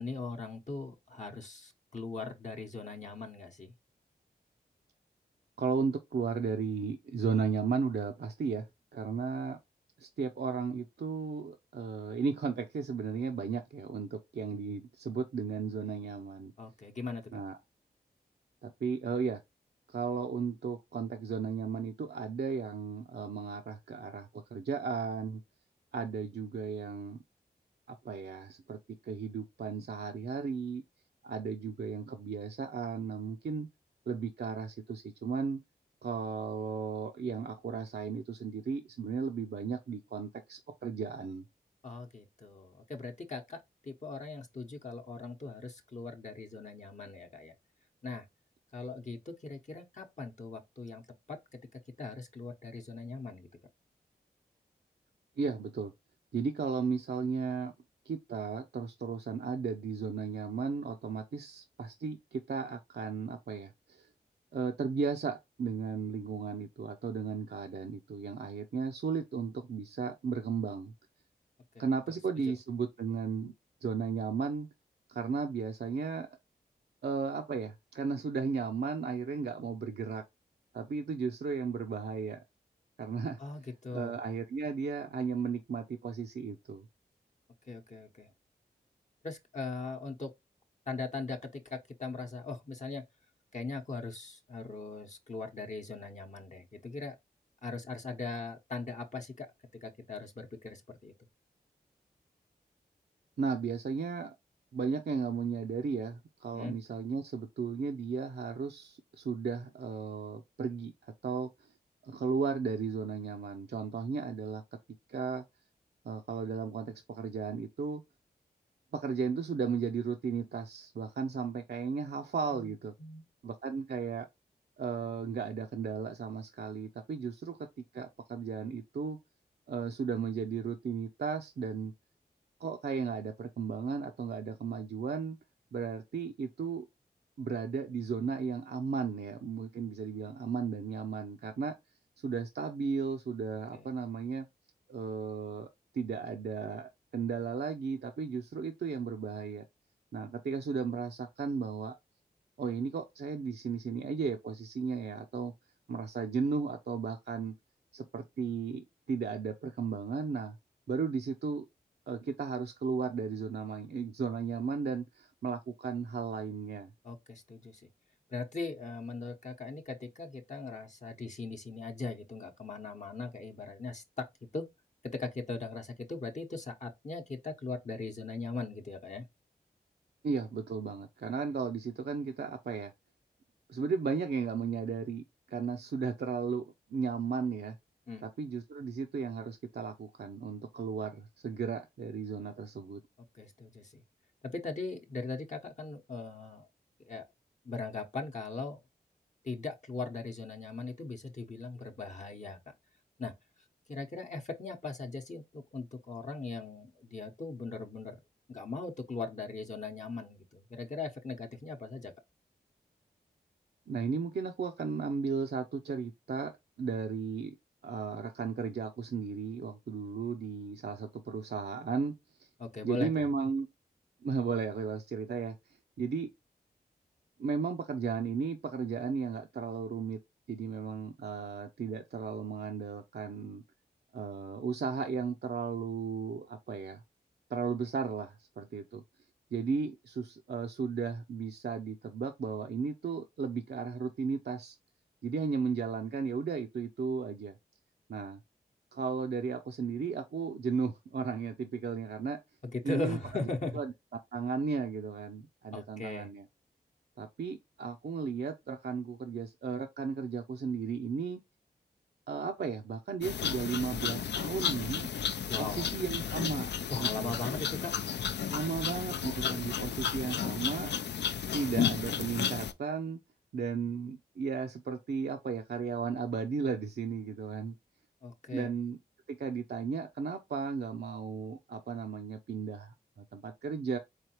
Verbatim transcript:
Ini orang tuh harus keluar dari zona nyaman nggak sih? Kalau untuk keluar dari zona nyaman udah pasti ya, karena setiap orang itu, eee, ini konteksnya sebenarnya banyak ya untuk yang disebut dengan zona nyaman. Oke, gimana tuh, Kak? Nah, tapi oh ya, kalau untuk konteks zona nyaman itu ada yang, eee, mengarah ke arah pekerjaan, ada juga yang, apa ya, seperti kehidupan sehari-hari, ada juga yang kebiasaan. Nah, mungkin lebih ke arah situ sih. Cuman kalau yang aku rasain itu sendiri sebenarnya lebih banyak di konteks pekerjaan. Oh gitu. Oke, berarti Kakak tipe orang yang setuju kalau orang tuh harus keluar dari zona nyaman ya, Kak, ya. Nah, kalau gitu kira-kira kapan tuh waktu yang tepat ketika kita harus keluar dari zona nyaman gitu, Kak? Iya, betul. Jadi kalau misalnya kita terus-terusan ada di zona nyaman, otomatis pasti kita akan, apa ya, eee, terbiasa dengan lingkungan itu atau dengan keadaan itu, yang akhirnya sulit untuk bisa berkembang. Oke, Kenapa betul, sih kok setuju. disebut dengan zona nyaman? Karena biasanya, eee, apa ya, karena sudah nyaman akhirnya nggak mau bergerak, tapi itu justru yang berbahaya. Karena, Oh gitu. eee, akhirnya dia hanya menikmati posisi itu. Oke oke oke. Terus, eee, untuk tanda-tanda ketika kita merasa, oh misalnya kayaknya aku harus harus keluar dari zona nyaman deh, itu kira harus harus ada tanda apa sih, Kak, ketika kita harus berpikir seperti itu? Nah, biasanya banyak yang nggak menyadari ya, kalau Mhm. misalnya sebetulnya dia harus sudah, eee, pergi atau, keluar dari zona nyaman. Contohnya adalah ketika, eee, kalau dalam konteks pekerjaan itu, pekerjaan itu sudah menjadi rutinitas, bahkan sampai kayaknya hafal gitu. Bahkan kayak, eee, nggak ada kendala sama sekali. Tapi justru ketika pekerjaan itu, eee, sudah menjadi rutinitas dan kok kayak nggak ada perkembangan atau nggak ada kemajuan, berarti itu berada di zona yang aman ya, mungkin bisa dibilang aman dan nyaman. Karena sudah stabil, sudah apa Oke. namanya, eee, tidak ada kendala lagi, tapi justru itu yang berbahaya. Nah, ketika sudah merasakan bahwa, "Oh ini kok saya di sini-sini aja ya posisinya ya," atau merasa jenuh atau bahkan seperti tidak ada perkembangan. Nah, baru di situ, eee, kita harus keluar dari zona may eee, zona nyaman dan melakukan hal lainnya. Oke, setuju sih. Berarti, eee, menurut Kakak ini ketika kita ngerasa di sini-sini aja gitu, nggak kemana-mana kayak ibaratnya stuck gitu, ketika kita udah ngerasa gitu berarti itu saatnya kita keluar dari zona nyaman gitu ya, Kak, ya? Iya, betul banget. Karena kan kalau di situ kan kita, apa ya, sebenarnya banyak yang nggak menyadari karena sudah terlalu nyaman ya, Mmm, tapi justru di situ yang harus kita lakukan untuk keluar segera dari zona tersebut. oke, setuju sih. Tapi tadi dari tadi Kakak kan, eee, ya beranggapan kalau tidak keluar dari zona nyaman itu bisa dibilang berbahaya, Kak. Nah, kira-kira efeknya apa saja sih untuk untuk orang yang dia tuh bener-bener nggak mau tuh keluar dari zona nyaman gitu? Kira-kira efek negatifnya apa saja, Kak? Nah, ini mungkin aku akan ambil satu cerita dari, eee, rekan kerja aku sendiri waktu dulu di salah satu perusahaan. Oke, Jadi boleh tuh. memang boleh aku langsung cerita ya. Jadi memang pekerjaan ini pekerjaan yang nggak terlalu rumit. Jadi memang, eee, tidak terlalu mengandalkan, eee, usaha yang terlalu, apa ya, terlalu besar lah seperti itu. Jadi sus eee, sudah bisa ditebak bahwa ini tuh lebih ke arah rutinitas. Jadi hanya menjalankan, ya udah itu-itu aja. Nah, kalau dari aku sendiri, aku jenuh orangnya, tipikalnya, karena Oh gitu. ingin pekerjaan itu ada tantangannya gitu kan, ada Oke. tantangannya. Tapi aku ngelihat rekanku kerja s eee, rekan kerjaku sendiri ini, eee, apa ya, bahkan dia sudah lima belas tahun di Wow, posisi yang sama wah lama gitu. banget itu, Kak. Lama banget gitu kan di posisi yang sama, tidak ada peningkatan dan ya seperti apa ya, karyawan abadi lah di sini gitu kan. Oke. Dan ketika ditanya kenapa nggak mau, apa namanya, pindah, eee, tempat kerja,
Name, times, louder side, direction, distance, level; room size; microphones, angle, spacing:
voice 1, 0.0-3.7 16.6-17.4 41.8-47.5 48.0-48.3 48.7-51.0 51.3-53.5 71.7-71.8 72.4-72.5 83.4-84.1 87.7-88.3 89.2-90.3 90.9-93.0 93.5-97.2 97.6-99.5 99.8-101.1 106.5-106.8 122.5-123.3 143.7-143.9 167.0-167.9 168.3-174.3 174.5-174.7 175.0-179.3 188.1-188.3 193.3-194.0 194.4-196.7 197.0-197.2 197.6-198.8 199.4-202.7 203.2-203.3 203.9-208.2 208.5-212.1 222.6-223.2 252.7-253.8 255.7-256.3 265.5-265.8 266.9-268.0 278.2-278.7, left 3 dB, 45° left, 0.8 m, -40 dB
voice 2, 5.6-8.6 8.9-9.6 10.0-16.5 17.3-17.6 18.6-19.4 19.9-25.4 25.9-27.2 27.9-30.8 31.2-33.7 34.1-35.6 36.0-41.4 55.4-55.9 56.3-57.7 58.1-64.1 64.5-70.9 71.8-73.5 73.8-74.7 75.1-76.3 77.0-80.2 80.7-82.4 83.0-83.4 83.9-86.9 103.4-104.3 104.7-111.5 112.0-114.6 115.1-115.4 116.0-118.0 118.9-122.9 123.4-124.3 124.8-127.6 127.9-129.2 129.7-131.9 132.6-135.4 135.7-136.9 137.4-141.7 142.2-144.5 144.9-145.7 145.9-149.6 150.1-151.9 152.6-155.5 155.9-157.5 157.9-160.5 160.9-161.7 162.1-166.9 180.2-182.9 183.7-186.6 186.9-187.8 188.2-193.0 213.9-216.5 216.8-217.6 217.8-222.1 222.8-223.7 224.2-225.6 226.0-226.3 227.4-230.2 230.5-233.6 234.1-237.0 237.5-239.0 239.5-244.8 245.2-247.6 248.1-248.4 248.9-252.4 252.8-253.2 253.7-253.9 254.3-256.4 257.2-261.4 262.3-265.1 265.6-266.7 267.0-267.4 268.5-270.9 271.5-273.2 273.5-277.7 278.5-279.0 279.3-284.0, right 5 dB, 70° right, 0.5 m, -35 dB
sound 1, 263.2-272.7, left 8 dB, 75° left, 0.4 m, -33 dB
3.8 x 3.3 x 2.9 m
cardioid pair, 40°, 18 cm